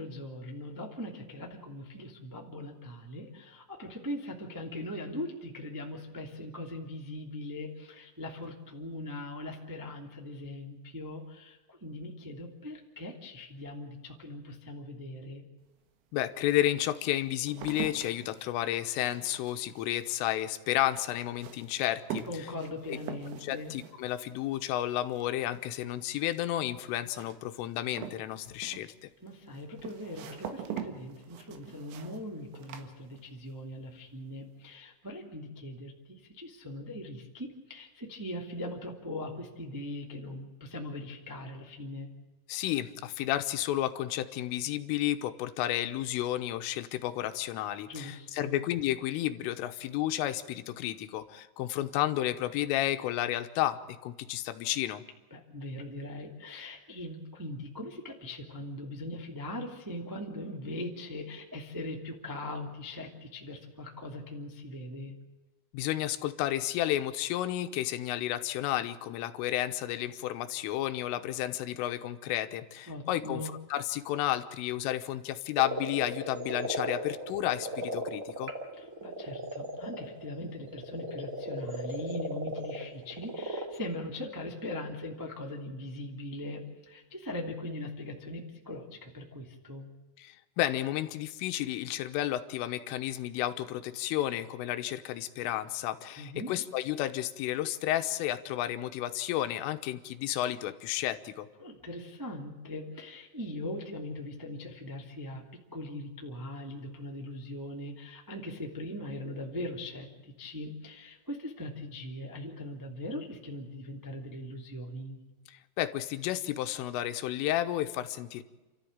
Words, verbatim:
Giorno, dopo una chiacchierata con mio figlio su Babbo Natale, ho proprio pensato che anche noi adulti crediamo spesso in cose invisibili, la fortuna o la speranza, ad esempio. Quindi mi chiedo perché ci fidiamo di ciò che non possiamo vedere. Beh, credere in ciò che è invisibile ci aiuta a trovare senso, sicurezza e speranza nei momenti incerti. Concordo E pienamente. concetti come la fiducia o l'amore, anche se non si vedono, influenzano profondamente le nostre scelte. Ma sai, è proprio vero, perché queste credenze influenzano molto le nostre decisioni alla fine. Vorrei quindi chiederti se ci sono dei rischi se ci affidiamo troppo a queste idee che non possiamo verificare alla fine. Sì, affidarsi solo a concetti invisibili può portare a illusioni o scelte poco razionali. Serve Giusto. quindi equilibrio tra fiducia e spirito critico, confrontando le proprie idee con la realtà e con chi ci sta vicino. Beh, vero direi. E quindi come si capisce quando bisogna fidarsi e quando invece essere più cauti, scettici verso qualcosa che non si vede? Bisogna ascoltare sia le emozioni che i segnali razionali, come la coerenza delle informazioni o la presenza di prove concrete. Poi Ottimo. confrontarsi con altri e usare fonti affidabili aiuta a bilanciare apertura e spirito critico. Ma certo, anche effettivamente le persone più razionali, nei momenti difficili, sembrano cercare speranza in qualcosa di invisibile. Ci sarebbe quindi una spiegazione psicologica per questo? Beh, nei momenti difficili il cervello attiva meccanismi di autoprotezione come la ricerca di speranza e Mhm. questo aiuta a gestire lo stress e a trovare motivazione anche in chi di solito è più scettico. Oh, interessante. Io ultimamente ho visto amici affidarsi a piccoli rituali dopo una delusione, anche se prima erano davvero scettici. Queste strategie aiutano davvero o rischiano di diventare delle illusioni? Beh, questi gesti possono dare sollievo e far sentire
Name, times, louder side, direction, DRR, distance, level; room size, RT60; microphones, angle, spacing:
voice 1, 0.0-15.4 22.3-23.7 29.2-42.1 47.9-48.6 55.3-65.1 72.9-73.5 79.0-89.9 96.2-96.5 101.6-105.4 105.7-115.2, left 1 dB, 15° right, 0 dB, 0.7 m, -40 dB
sound 1, 15.6-15.7 16.4-33.6 33.9-34.5, right 9 dB, 80° right, 4.2 m, -44 dB
voice 2, 16.1-22.5 22.9-23.0 23.4-29.1 42.5-55.0 65.7-73.4 73.7-78.5 90.2-101.5 115.5-118.4, left 13 dB, 85° left, 10 dB, 3.6 m, -32 dB
sound 2, 75.6-83.8, equal, 40° right, 1.1 m, -37 dB
29.0 x 13.5 x 8.8 m, 1.2 s
omnidirectional pair, 5.7 m